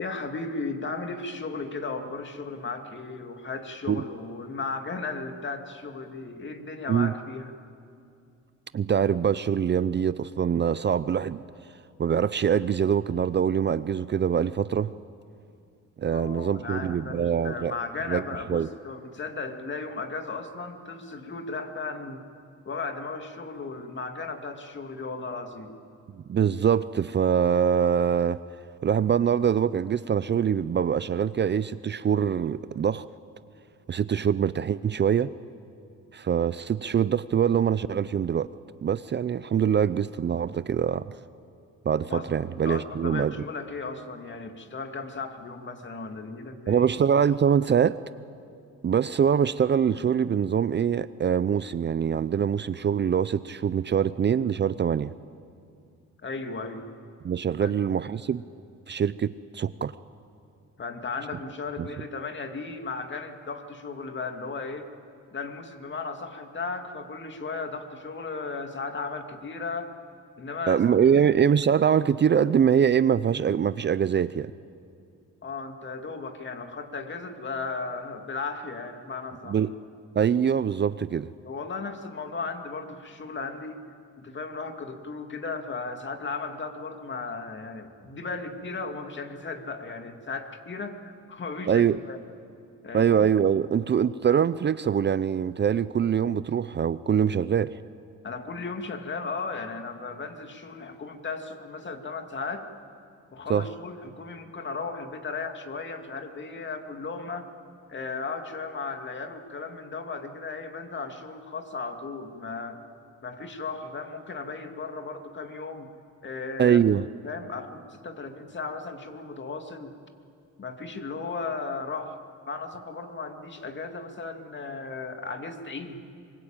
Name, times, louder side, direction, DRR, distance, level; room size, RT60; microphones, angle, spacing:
voice 1, 0.0-7.5 16.1-22.2 22.7-25.7 42.1-42.3 42.6-46.9 56.2-56.9 57.6-57.7 60.8-64.9 65.3-69.9 70.4-70.8 71.2-71.3 75.4-79.6 81.4-83.8 84.2-92.2 92.8-93.3 98.2-102.7 103.3-107.5 107.9-112.8 113.2-115.9 116.2-116.8 117.2-119.9 120.6-122.1 122.5-126.0, left 4 dB, 40° left, 5 dB, 2.4 m, -35 dB
voice 2, 8.7-11.4 12.0-14.9 16.0-17.7 18.1-18.2 18.5-18.7 26.3-28.4 28.8-33.0 33.9-35.3 36.1-38.5 38.8-41.1 41.9-43.3 46.7-48.0 48.8-55.1 57.2-58.4 58.9-59.9 70.7-74.5 79.5-79.7 80.2-81.3 91.7-92.0 92.9-97.8 103.5-103.7 116.6-117.0, right 8 dB, 35° right, 16 dB, 0.6 m, -24 dB
24.5 x 22.0 x 8.9 m, 2.4 s
cardioid pair, 90°, 30 cm